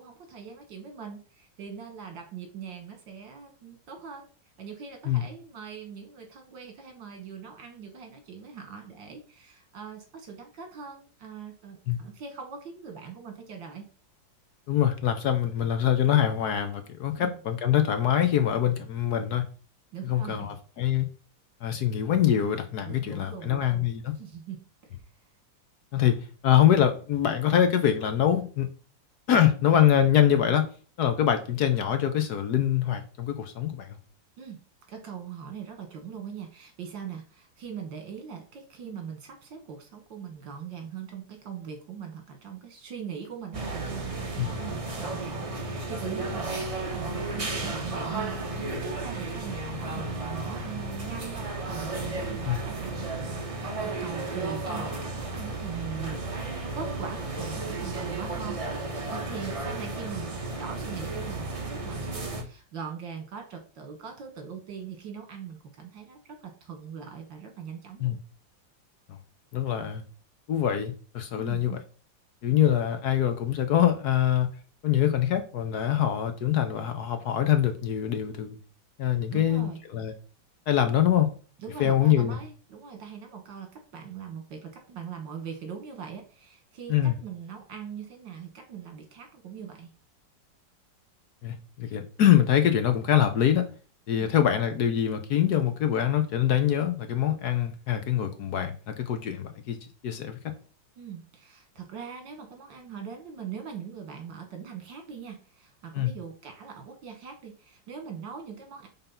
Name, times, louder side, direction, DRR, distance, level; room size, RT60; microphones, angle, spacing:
voice 1, 0.0-4.3 4.6-13.9 17.2-17.4 19.9-20.6 22.8-23.9 24.2-24.6 34.4-34.6 34.9-60.3 60.5-68.2 71.3-71.8 79.3-79.8 81.6-83.7 83.9-89.9 94.1-94.3 101.0-108.9, right 7 dB, 70° right, 4 dB, 2.3 m, -41 dB
voice 2, 14.7-19.4 20.0-21.1 21.6-24.1 25.9-28.7 29.3-30.6 31.0-34.0 44.4-44.5 52.4-52.6 68.0-68.2 69.1-69.2 69.5-70.0 70.5-71.7 72.4-74.5 74.8-78.6 79.0-80.1 80.7-81.3 81.8-82.4 86.9-87.1 91.4-93.6 94.1-99.8 100.0-100.5 105.9-106.1, left 10 dB, 65° left, 8 dB, 1.2 m, -24 dB
sound 1, 43.5-62.4, right 2 dB, 25° right, 0.8 m, -33 dB
5.3 x 3.9 x 5.6 m, 0.38 s
omnidirectional pair, 2.1 m